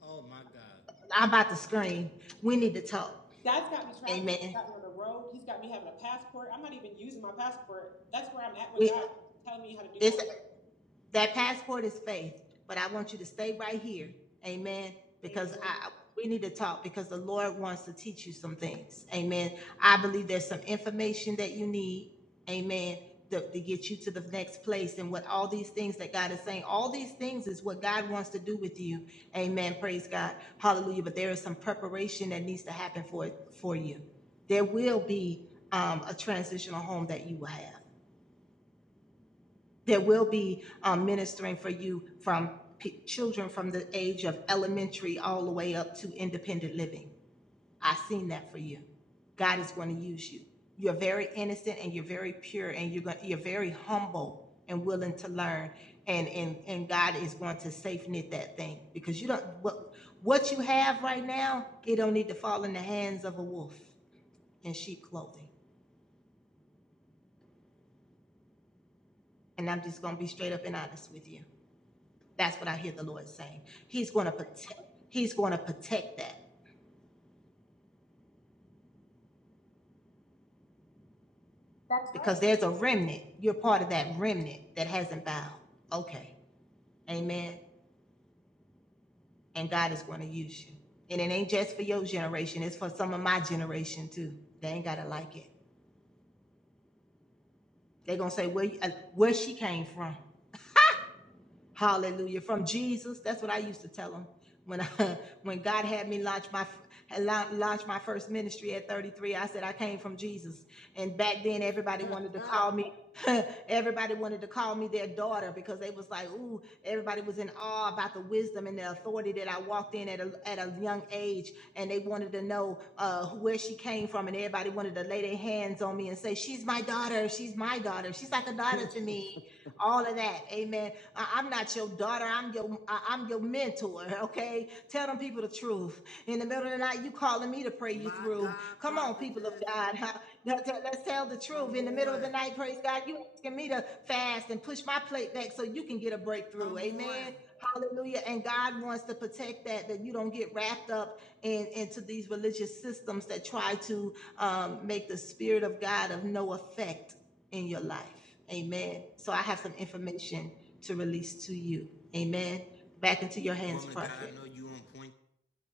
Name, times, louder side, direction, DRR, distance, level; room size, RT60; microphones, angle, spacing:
voice 1, 0.0-0.8 112.0-112.7 128.7-129.2 129.6-129.7 137.9-139.6 141.5-142.3 146.6-147.4 159.6-159.7 163.7-165.1, left 4 dB, 65° left, 9 dB, 0.7 m, -43 dB
voice 2, 1.0-3.1 4.1-4.5 8.8-9.1 10.0-10.4 11.1-12.3 12.7-14.1 14.4-14.9 15.2-15.9 16.2-22.1 22.5-23.0 23.3-34.0 34.5-35.4 35.7-37.8 39.9-42.5 42.8-47.1 47.8-48.8 49.4-50.4 50.8-54.3 54.7-63.8 64.6-65.5 69.6-71.4 72.4-74.9 75.1-76.4 76.7-76.8 82.3-85.6 85.9-86.3 87.1-87.6 89.5-90.8 91.1-95.5 98.0-100.2 100.5-101.0 101.7-104.3 104.7-112.9 113.1-129.4 129.8-138.5 138.8-147.3 147.6-157.0 157.5-160.5 160.8-162.6 163.0-164.3, left 1 dB, 5° left, 5 dB, 0.7 m, -33 dB
voice 3, 3.4-9.0 9.4-10.2 15.3-15.7 81.9-82.3, left 2 dB, 40° left, 4 dB, 1.8 m, -38 dB
14.0 x 10.5 x 6.3 m, 0.80 s
head